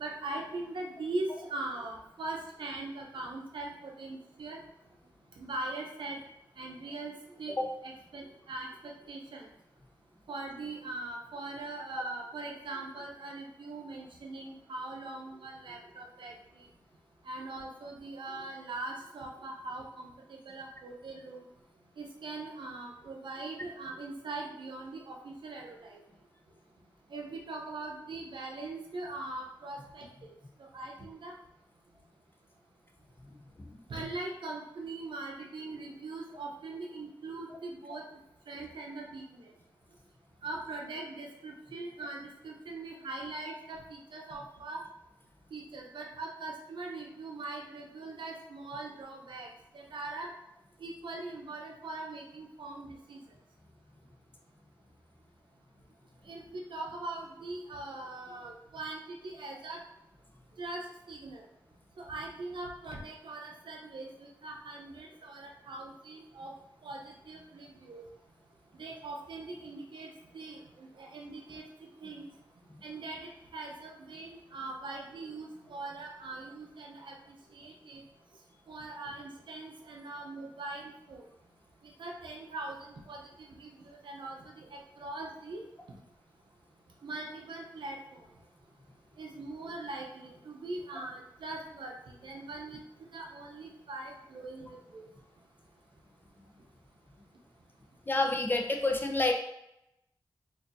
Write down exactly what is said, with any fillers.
But I think that these uh, first-hand accounts have potential buyer set and realistic expe- uh, expectations for the uh, for a, uh, for example a review mentioning how long a laptop battery and also the uh, last of a how comfortable a hotel room is can uh, provide uh, insight beyond the official advertisement. If we talk about the balanced uh, perspectives, so I think that unlike company marketing, reviews often include the both strengths and the weakness. A product description uh, description may highlight the features of a feature, but a customer review might reveal the small drawbacks that are uh, equally important for uh, making informed decisions. If we talk about the uh, quantity as a trust signal, so I think a product or a service with a hundreds or a thousands of positive reviews, they often indicates the indicates the things and that it has a been uh, widely used for uh, uh, used and appreciated. For uh, instance, an uh, mobile phone with a ten thousand positive reviews and also the across the multiple platforms is more likely to be uh, trustworthy than one with the only five glowing reviews. Yeah, we'll get a question like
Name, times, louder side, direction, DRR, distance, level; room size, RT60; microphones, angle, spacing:
voice 1, 0.0-4.6 5.4-6.2 6.6-7.5 7.8-9.5 10.3-16.6 17.2-20.1 20.4-21.4 22.0-26.0 27.1-30.3 30.7-31.4 33.9-38.0 38.5-39.2 40.4-44.8 45.5-49.5 49.7-50.3 50.8-53.2 56.3-59.8 60.6-61.5 62.0-66.5 66.8-68.0 68.8-71.6 72.0-72.3 72.8-77.2 77.5-78.0 78.7-81.2 81.8-83.3 83.6-85.6 87.0-88.2 89.2-92.8 93.1-95.1, right 2 dB, 85° right, 0 dB, 0.6 m, -41 dB
voice 2, 98.1-99.3, left 2 dB, 25° left, 2 dB, 0.6 m, -28 dB
4.0 x 2.6 x 2.6 m, 0.84 s
cardioid pair, 60°, 8 cm